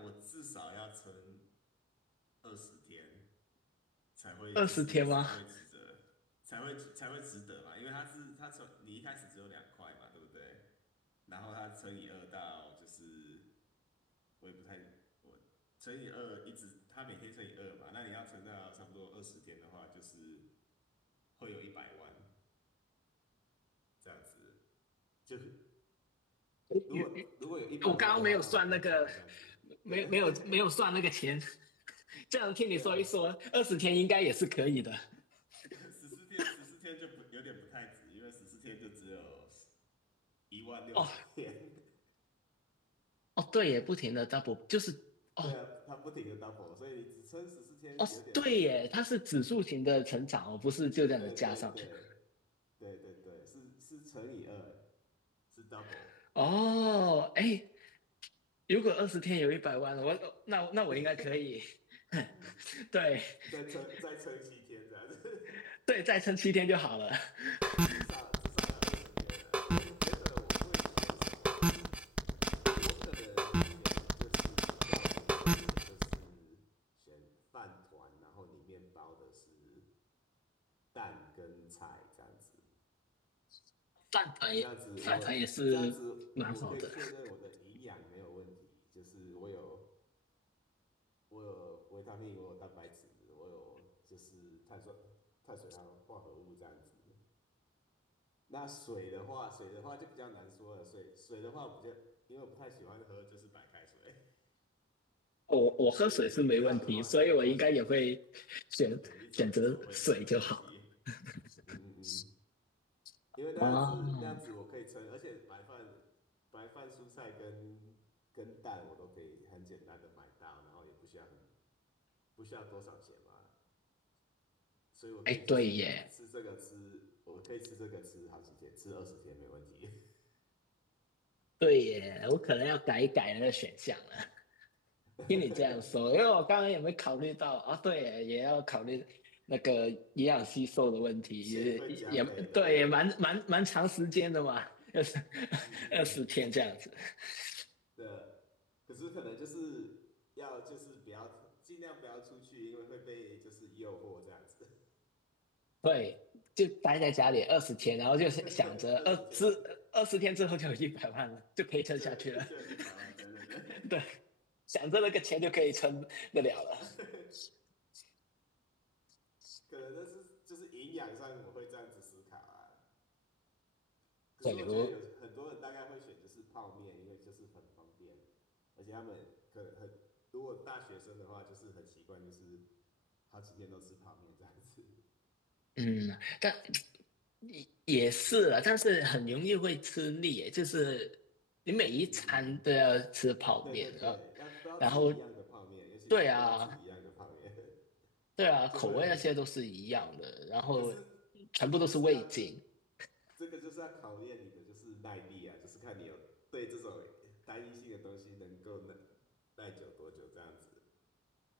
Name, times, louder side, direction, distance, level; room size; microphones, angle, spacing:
voice 1, 0.0-1.4 2.4-3.2 4.2-6.0 6.5-10.6 11.3-13.5 14.4-15.0 15.2-15.4 15.8-20.5 21.4-22.3 24.0-24.6 25.3-25.6 26.9-29.3 29.9-30.6 32.7-33.1 35.7-39.7 40.5-41.8 43.8-43.9 45.4-48.6 48.8-49.0 51.2-52.1 52.8-54.8 55.5-56.1 60.9-61.4 62.2-62.5 63.5-65.6 67.9-71.8 72.7-76.6 77.0-79.8 80.9-82.7 84.6-85.4 85.7-86.2 86.5-89.8 91.3-95.1 95.4-97.2 98.5-102.0 102.3-104.2 106.0-107.9 109.0-110.8 111.7-112.2 113.4-116.0 116.5-118.0 118.3-121.4 122.4-123.5 124.9-130.1 135.2-135.9 141.4-142.9 145.6-146.3 148.0-148.4 148.9-150.0 150.4-154.7 158.3-159.5 162.0-164.0 165.2-165.3 166.8-167.3 169.7-172.8 174.4-178.2 178.8-180.0 180.3-182.6 183.3-184.9 191.9-192.5 193.6-197.8 198.7-199.4 200.8-201.1 201.6-202.3 203.4-206.3 206.5-209.1 209.6-210.8, left 1 dB, 25° left, 3.6 m, -50 dB
voice 2, 4.6-5.4 26.7-27.0 27.8-29.5 29.8-31.5 32.1-35.1 35.5-35.7 36.4-36.5 40.9-41.1 43.4-45.0 45.4-45.5 48.0-51.7 56.4-57.6 58.7-61.6 62.1-63.5 65.9-68.1 84.1-84.6 85.0-85.9 86.4-86.7 105.5-109.0 109.3-110.6 111.1-111.3 111.7-111.8 112.0-112.2 113.6-114.3 125.3-126.1 131.6-134.3 135.3-139.0 139.5-141.8 142.1-142.3 142.5-147.6 155.8-156.1 156.6-162.4 163.0-163.1 163.9-164.0 164.7-166.9 169.4-169.6 174.4-174.9 185.8-186.8 187.4-191.1 191.7-194.2 194.8-195.1 196.1-196.7 198.4-200.9 201.5-202.5, left 4 dB, 50° left, 0.8 m, -32 dB
sound 1, 67.6-76.2, right 1 dB, 5° right, 1.1 m, -33 dB
20.5 x 17.0 x 8.7 m
head